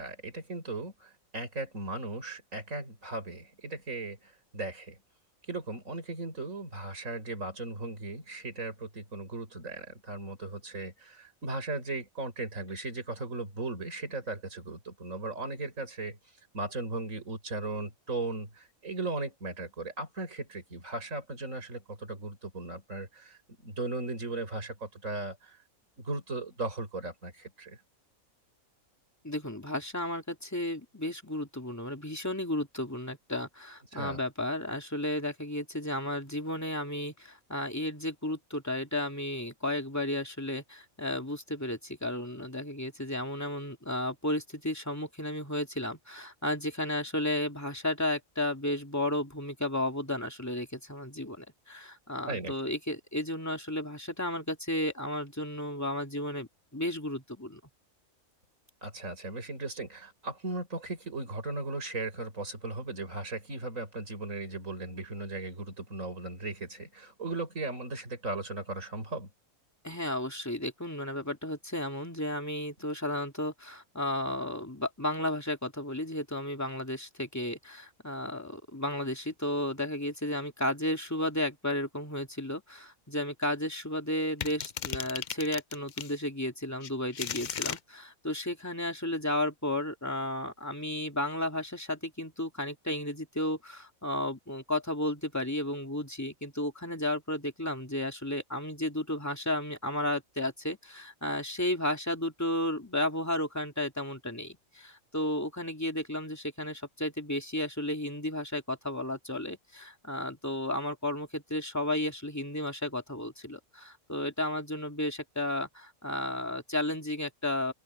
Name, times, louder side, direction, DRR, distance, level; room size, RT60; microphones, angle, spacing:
voice 1, 0.0-5.0 5.5-16.2 16.5-25.6 26.0-27.8 33.9-34.2 52.3-52.5 58.8-69.3, right 2 dB, 65° right, 6.2 m, -37 dB
voice 2, 29.2-57.6 69.8-117.7, left 1 dB, 10° left, 2.5 m, -33 dB
sound 1, 84.4-86.1 86.8-87.8, left 8 dB, 55° left, 0.5 m, -35 dB
open air
omnidirectional pair, 1.5 m